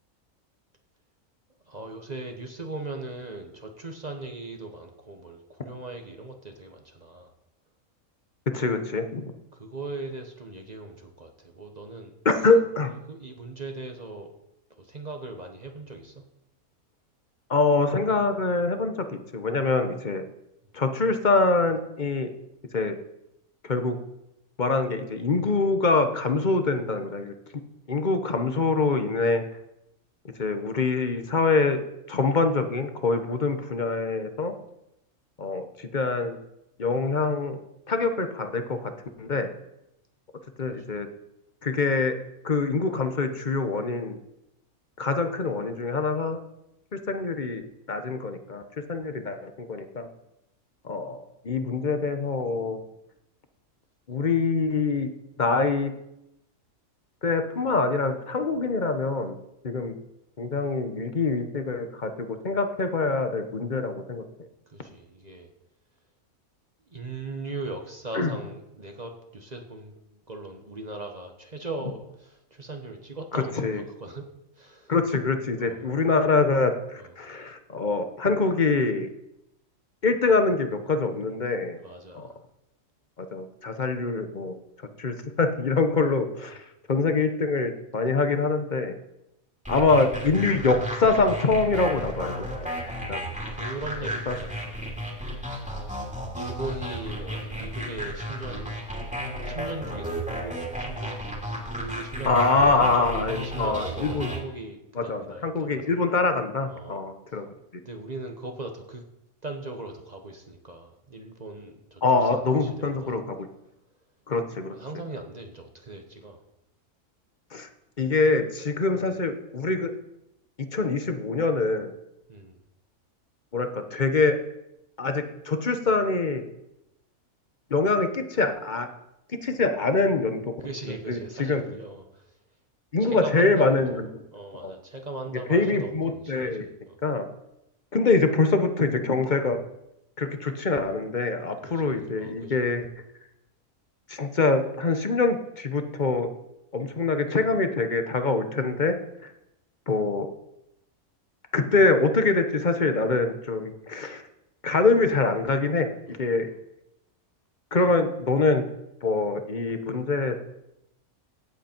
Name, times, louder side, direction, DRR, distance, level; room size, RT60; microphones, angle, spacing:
voice 1, 1.7-7.3 9.5-12.1 13.1-14.3 14.8-16.1 40.7-41.0 64.7-65.5 66.9-69.9 70.3-74.3 74.5-74.9 75.6-75.9 77.0-77.1 81.7-82.4 92.8-92.9 93.3-94.8 96.3-98.8 99.4-101.2 101.5-102.7 103.1-106.0 106.7-107.0 107.8-109.0 109.4-113.1 114.7-116.4 118.9-119.0 122.3-122.6 130.6-132.3 133.0-134.0 134.3-137.0 141.6-142.7, right 2 dB, 30° right, 4 dB, 1.1 m, -39 dB
voice 2, 8.5-9.2 12.2-12.9 17.5-20.2 20.7-22.3 22.7-22.9 23.6-24.0 24.6-27.3 27.9-29.4 30.4-31.8 32.1-34.5 35.4-36.4 36.8-37.6 37.9-38.9 39.2-39.5 40.6-41.1 41.6-42.2 42.4-44.2 45.0-46.4 46.9-47.6 47.9-48.6 48.9-50.1 50.8-51.2 51.4-52.8 54.1-55.1 55.4-55.9 57.2-59.4 59.6-59.9 60.4-64.2 68.1-68.4 73.3-73.8 74.9-79.1 80.0-81.8 82.1-82.3 83.2-84.6 85.0-88.9 89.7-92.3 93.1-93.2 94.3-94.4 102.2-104.3 104.9-107.4 112.0-113.5 114.3-114.7 117.5-117.7 118.0-119.9 120.7-121.9 123.5-124.4 125.0-126.4 127.7-128.9 129.4-130.5 130.9-131.6 132.9-134.2 134.6-134.7 135.5-136.7 137.0-137.2 137.9-139.6 140.2-142.9 144.1-146.3 146.7-149.3 149.9-150.3 151.5-154.2 154.6-156.5 157.7-158.6 159.0-160.4, left 3 dB, 35° left, 7 dB, 1.0 m, -24 dB
sound 1, 89.6-104.4, equal, 5° right, 2.6 m, -34 dB
16.5 x 8.1 x 4.5 m, 0.86 s
omnidirectional pair, 1.5 m